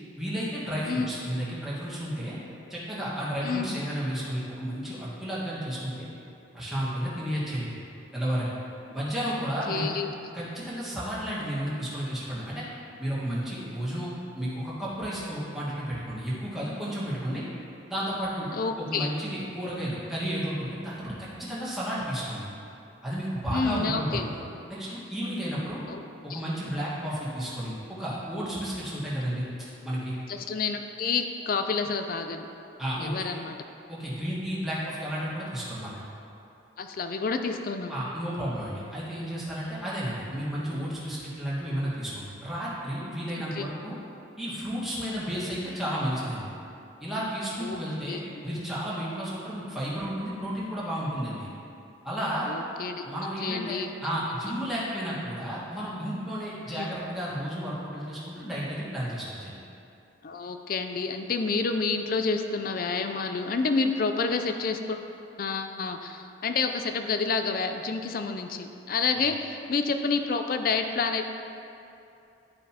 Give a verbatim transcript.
వీలైతే dry fruits మీ దగ్గర dry fruits ఉంటే చక్కగా ఆ డ్రై హ్మ్. ఫ్రూట్స్ ఏమైనా వేసుకొని ఒక మంచి అట్టులాగా గాని చేసుకుంటే ప్రశాంతంగా తినేయొచ్చండి తెల్లవారి. మధ్యాహ్నం కూడా ఓకే. మీరు ఖచ్చితంగా సలాడ్ లాంటిది ఏమైనా తీసుకోవడానికి ఇష్టపడండి. అంటే మీరు ఒక మంచి భోజనం మీకు ఒక కప్ రైస్‌తో క్వాంటిటీ పెట్టుకోండి. ఎక్కువ కాదు కొంచెం పెట్టుకోండి. దాంతో పాటు ఒక ఓకే. మంచిది కూరగాయలు కర్రీ ఏదో ఉంటుంది. దాంతో పాటు ఖచ్చితంగా సలాడ్ తీసుకోండి. అది మీకు బాగా హ్మ్. ఓకే. ఉపయోగపడుతుంది. నెక్స్ట్ ఈవినింగ్ అయినప్పుడు ఒక ఓకే. మంచి బ్లాక్ కాఫీ తీసుకొని ఒక ఓట్స్ బిస్కెట్స్ ఉంటాయి కదండీ! మనకి జస్ట్ నేను టీ, కాఫీలసలు తాగను. ఆ! ఓకే. నెవర్ అనమాట. Okay. Green tea, black coffee అలాంటివి కూడా తీసుకోనమాట. అసలవి గూడా తీసుకోను. ఆ! నో ప్రాబ్లమ్ అండి. అయితే ఏం చేస్తారంటే అదేనండి. మీరు మంచి ఓట్స్ బిస్కెట్ లాంటివి ఏమైనా తీసుకోండి. రాత్రి వీలైనంత ఓకే. వరకు ఈ ఫ్రూట్స్ మీద బేస్ అయితే చాలా మంచిదండి. ఇలా తీసుకుంటూ వెళ్తే ఓకే. మీరు చాలా వెయిట్ లాస్ అవుతారు. మీకు ఫైబర్ ఉంటుంది. ప్రోటీన్ కూడా బాగుంటుందండి. అలా ఓకే అండి. మనం ఓకే ఏంటంటే అండి. ఆ! జిమ్ లేకపోయినా కూడా మనం ఇంట్లోనే హ్మ్. జాగ్రత్తగా రోజు వర్కౌట్‌లు చేసుకుంటూ డైట్ అనేది ప్లాన్ చేసుకోవచ్చండి. ఓకే అండి. అంటే మీరు మీ ఇంట్లో చేస్తున్న వ్యాయామాలు అంటే మీరు ప్రాపర్‌గా సెట్ చేసుకున్న అంటే ఒక సెటప్ గదిలాగా వ్య జిమ్‌కి సంబంధించి. అలాగే మీరు చెప్పిన ఈ ప్రాపర్ డైట్ ప్లాన్ అయితే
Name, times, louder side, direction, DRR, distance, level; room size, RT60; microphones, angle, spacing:
voice 1, 0.2-2.4 2.7-6.1 6.5-7.7 8.1-8.5 8.9-9.9 10.3-12.6 13.0-14.1 14.3-17.4 17.9-18.5 18.8-22.5 23.0-24.4 24.7-25.8 26.2-29.5 29.8-30.2 32.8-33.3 33.9-35.9 37.9-44.0 44.4-46.5 47.0-51.5 52.0-52.5 53.0-59.5, equal, ahead, -9 dB, 1.5 m, -32 dB
voice 2, 3.4-3.8 9.7-10.1 18.5-19.1 23.5-24.3 25.9-26.0 26.3-26.4 30.3-32.4 33.0-33.6 36.8-37.9 43.6-43.7 47.6-47.8 48.1-48.2 52.5-53.0 53.4-53.9 56.7-56.9 60.2-65.0 65.4-71.3, left 4 dB, 45° left, 6 dB, 0.4 m, -29 dB
11.5 x 5.1 x 2.9 m, 2.7 s
head